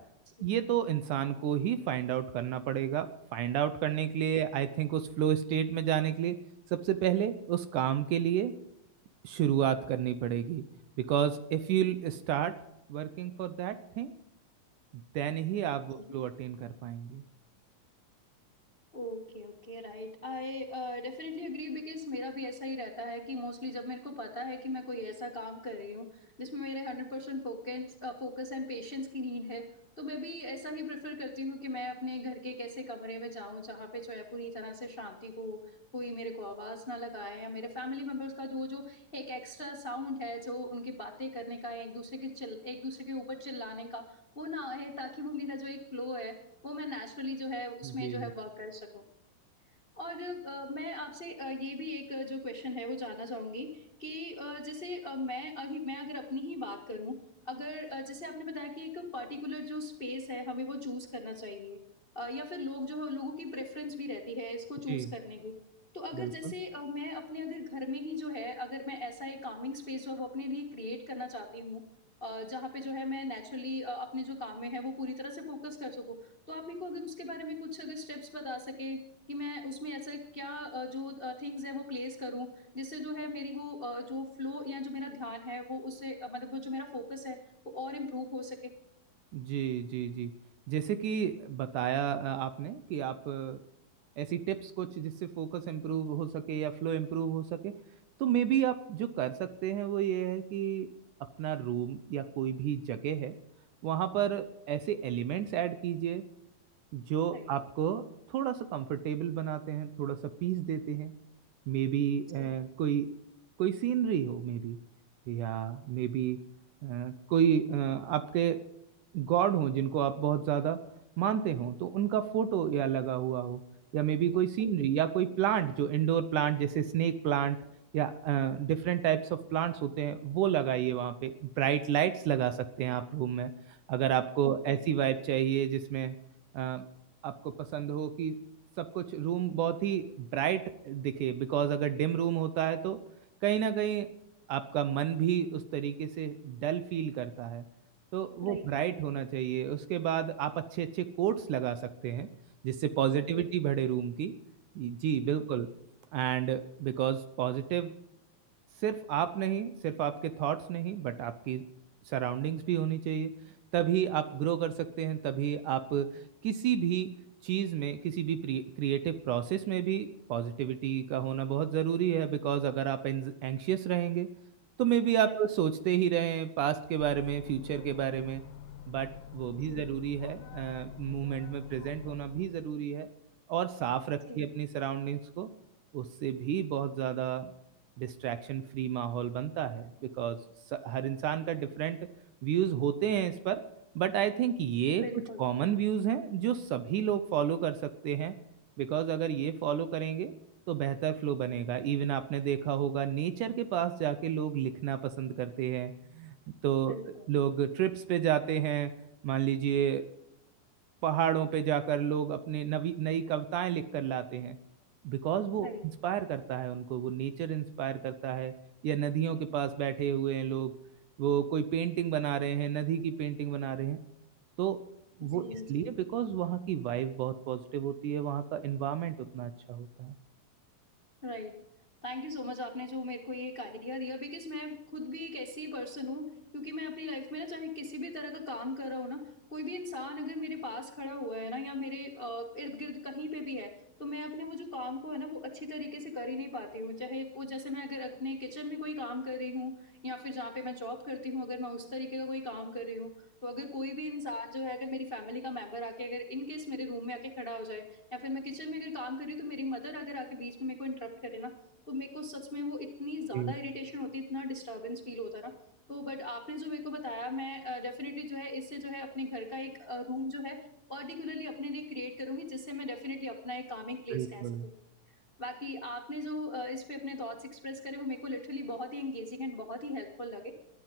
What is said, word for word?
ये तो इंसान को ही फाइंड आउट करना पड़ेगा। फाइंड आउट करने के लिए आई थिंक उस फ्लो स्टेट में जाने के लिए सबसे पहले उस काम के लिए शुरुआत करनी पड़ेगी। Because if you start working for that thing then he आप वो फ्लो अटेन कर पाएंगे। Okay okay right, I definitely agree, because मेरा भी ऐसा ही रहता है कि मोस्टली जब मेरे को पता है कि मैं कोई ऐसा काम कर रही हूँ जिसमें मेरे hundred percent focus focus and patience की नीड है, तो मैं भी ऐसा ही प्रेफर करती हूँ कि मैं अपने घर के एक ऐसे कमरे में जाऊँ जहाँ पे जो है पूरी तरह से शांति हो, कोई मेरे को आवाज़ ना लगाए, या मेरे फैमिली मेम्बर्स का जो जो एक एक्स्ट्रा साउंड है, जो उनकी बातें करने का, एक दूसरे के चिल एक दूसरे के ऊपर चिल्लाने का, वो ना आए, ताकि वो मेरा जो एक फ्लो है वो मैं नेचुरली जो है उसमें जी। जो है वर्क कर सकूँ। और अ, मैं आपसे अ, ये भी एक अ, जो क्वेश्चन है वो जानना चाहूँगी कि अ, जैसे अ, मैं अभी मैं अगर अपनी ही बात करूँ, अगर अ, जैसे आपने बताया कि एक पर्टिकुलर जो स्पेस है हमें वो चूज़ करना चाहिए, अ, या फिर लोग जो है लोगों की प्रेफरेंस भी रहती है इसको जी चूज़ करने की। तो अगर बिल्कुल। जैसे अ, मैं अपने अगर घर में ही जो है, अगर मैं ऐसा एक कामिंग स्पेस जो है वो अपने लिए क्रिएट करना चाहती हूँ, अ, जहाँ पे जो है मैं नेचुरली अपने जो काम में है वो पूरी तरह से फोकस कर सकूँ, तो आप मेरे को अगर उसके बारे में कुछ अगर स्टेप्स बता सके कि मैं उसमें ऐसा क्या अ, जो थिंग्स है वो प्लेस करूँ, जिससे जो है मेरी वो अ, जो फ्लो या जो मेरा ध्यान है वो उससे अ, मतलब वो जो मेरा फोकस है वो और इम्प्रूव हो सके। जी, जी, जी। जैसे कि बताया अ, आपने कि आप अ, ऐसी टिप्स कुछ जिससे फ़ोकस इम्प्रूव हो सके या फ्लो इम्प्रूव हो सके, तो मेबी आप जो कर सकते हैं वो ये है कि अपना रूम या कोई भी जगह है, वहाँ पर ऐसे एलिमेंट्स ऐड कीजिए जो राइट। आपको थोड़ा-सा कंफर्टेबल बनाते हैं, थोड़ा-सा पीस देते हैं। मेबी अ, जी। कोई कोई सीनरी हो मेबी, या मेबी अ, कोई अ, आपके गॉड हों जिनको आप बहुत ज़्यादा मानते हों, तो उनका फ़ोटो या लगा हुआ हो, या मेबी कोई सीनरी या कोई प्लांट जो इंडोर प्लांट जैसे स्नेक प्लांट या अ, डिफरेंट टाइप्स ऑफ प्लांट्स होते हैं, वो लगाइए वहाँ पे। ब्राइट लाइट्स लगा सकते हैं आप रूम में। अगर आपको ओके। ऐसी वाइब चाहिए जिसमें अ, आपको पसंद हो कि सब कुछ रूम बहुत ही ब्राइट दिखे, बिकॉज़ अगर डिम रूम होता है तो कहीं न कहीं आपका मन भी उस तरीके से डल फ़ील करता है। तो वो राइट। ब्राइट होना चाहिए। उसके बाद आप अच्छे-अच्छे कोट्स लगा सकते हैं, जिससे ओके। पॉज़िटिविटी बढ़े रूम की। जी, बिल्कुल। एंड बिकॉज़ पॉज़िटिव सिर्फ़ आप नहीं, सिर्फ़ आपके थॉट्स नहीं, बट आपकी सराउंडिंग्स भी होनी चाहिए। तभी आप ग्रो कर सकते हैं, तभी आप किसी भी चीज़ में, किसी भी प्रि क्रिएटिव प्रोसेस में भी पॉज़िटिविटी का होना बहुत ज़रूरी है। बिकॉज़ अगर आप एंज़ एंग्ज़ियस रहेंगे, तो मेबी आप राइट। सोचते ही रहें पास्ट के बारे में, फ्यूचर के बारे में, बट वो भी ज़रूरी है। अ, मोमेंट में प्रेज़ेंट होना भी ज़रूरी है। और साफ़ रखिए जी। अपनी सराउंडिंग्स को, उससे भी बहुत ज़्यादा डिस्ट्रैक्शन फ्री माहौल बनता है। बिकॉज़ स हर इंसान का डिफरेंट व्यूज़ होते हैं इस पर, बट आई थिंक ये कुछ बिल्कुल। कॉमन व्यूज़ हैं जो सभी लोग फॉलो कर सकते हैं। बिकॉज़ अगर ये फॉलो करेंगे तो बेहतर फ्लो बनेगा। इवन आपने देखा होगा नेचर के पास जाके लोग लिखना पसंद करते हैं। तो बिल्कुल। लोग ट्रिप्स पे जाते हैं, मान लीजिए पहाड़ों पे जाकर लोग अपने नवी नई कविताएँ लिख कर लाते हैं, बिकॉज़ वो राइट। इंस्पायर करता है उनको, वो नेचर इंस्पायर करता है। या नदियों के पास बैठे हुए हैं लोग, वो कोई पेंटिंग बना रहे हैं, नदी की पेंटिंग बना रहे हैं, तो वो जी। जी। इसलिए बिकॉज़ वहाँ की वाइब बहुत पॉज़िटिव होती है, वहाँ का एनवायरनमेंट उतना अच्छा होता है। Right. Thank you so much, आपने जो मेरे को ये एक आइडिया दिया, बिकॉज मैं खुद भी एक ऐसी पर्सन हूँ, क्योंकि मैं अपनी लाइफ में ना चाहे किसी भी तरह का काम कर रहा हूँ ना, कोई भी इंसान अगर मेरे पास खड़ा हुआ है ना, या मेरे इर्द गिर्द कहीं पे भी है, तो मैं अपने वो जो काम को है ना वो अच्छी तरीके से कर ही नहीं पाती हूँ। चाहे वो, जैसे मैं अगर अपने किचन में कोई काम कर रही हूँ, या फिर जहाँ पे मैं जॉब करती हूँ, अगर मैं उस तरीके का कोई काम कर रही हूँ, तो अगर कोई भी इंसान जो है, अगर मेरी फैमिली का मेंबर आके अगर इन केस मेरे रूम में आके खड़ा हो जाए, या फिर मैं किचन में अगर काम कर रही हूँ तो मेरी मदर अगर आके बीच में मेरे को इंटरप्ट करे ना, तो मेरे को सच में वो इतनी ज़्यादा जी, इरिटेशन होती है, इतना डिस्टर्बेंस फील होता है ना। तो बट आपने जो मेरे को बताया, मैं डेफिनेटली जो है इससे जो है अपने घर का एक रूम जो है पर्टिकुलरली अपने लिए क्रिएट करूँगी, जिससे मैं डेफिनेटली अपना एक कामिंग प्लेस कह बिल्कुल। सकूँ। बाकी आपने जो अ, इस पे अपने थॉट्स एक्सप्रेस करे वो मेरे को लिटरली बहुत ही एंगेजिंग एंड बहुत ही हेल्पफुल लगे।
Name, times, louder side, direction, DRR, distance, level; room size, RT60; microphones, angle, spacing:
voice 1, 0.4-6.4 6.7-8.5 9.2-10.6 11.0-12.5 12.9-14.2 15.1-17.2 47.8-48.3 64.9-65.1 66.1-66.5 89.3-90.3 90.7-93.6 94.2-97.7 98.2-100.9 101.4-103.4 103.8-106.2 106.9-111.1 111.7-113.1 113.6-114.8 115.3-116.4 116.8-118.6 119.1-120.8 121.2-123.6 123.9-127.6 127.9-133.5 133.9-136.2 136.5-136.8 137.2-138.4 138.8-143.0 143.4-144.1 144.5-147.7 148.1-152.3 152.6-154.3 154.8-155.7 156.1-157.9 158.8-161.6 162.1-163.3 163.7-167.1 167.4-174.3 174.8-178.4 178.9-179.1 179.3-183.1 183.5-185.5 185.9-187.5 188.0-190.4 190.7-192.0 192.4-193.6 194.0-195.1 195.4-198.3 198.8-200.3 200.7-206.3 206.6-206.9 207.3-208.9 209.2-210.0 211.0-214.6 215.0-215.7 216.0-218.5 218.8-220.7 221.2-224.0 224.6-224.8 225.2-230.1 263.3-263.5 274.1-274.7, right 10 dB, 75° right, 11 dB, 2.0 m, -31 dB
voice 2, 18.9-29.6 30.0-46.3 46.6-49.0 50.0-57.1 57.4-61.8 62.1-65.5 65.9-71.8 72.2-79.0 79.3-87.4 87.7-88.7 107.3-107.5 112.3-112.5 124.8-124.9 148.4-148.6 153.3-153.4 155.5-155.6 175.2-175.4 179.7-179.8 184.3-184.5 195.0-195.4 206.9-207.3 215.6-215.8 225.4-225.9 231.2-231.5 232.0-236.2 236.5-243.7 244.0-253.1 253.4-261.5 261.9-265.5 265.9-270.6 270.9-274.7 275.4-280.5, left 2 dB, 50° left, 2 dB, 0.6 m, -38 dB
sound 1, 177.0-182.9, left 10 dB, 75° left, 2.5 m, -46 dB
21.5 x 12.5 x 3.9 m, 0.83 s
omnidirectional pair, 4.1 m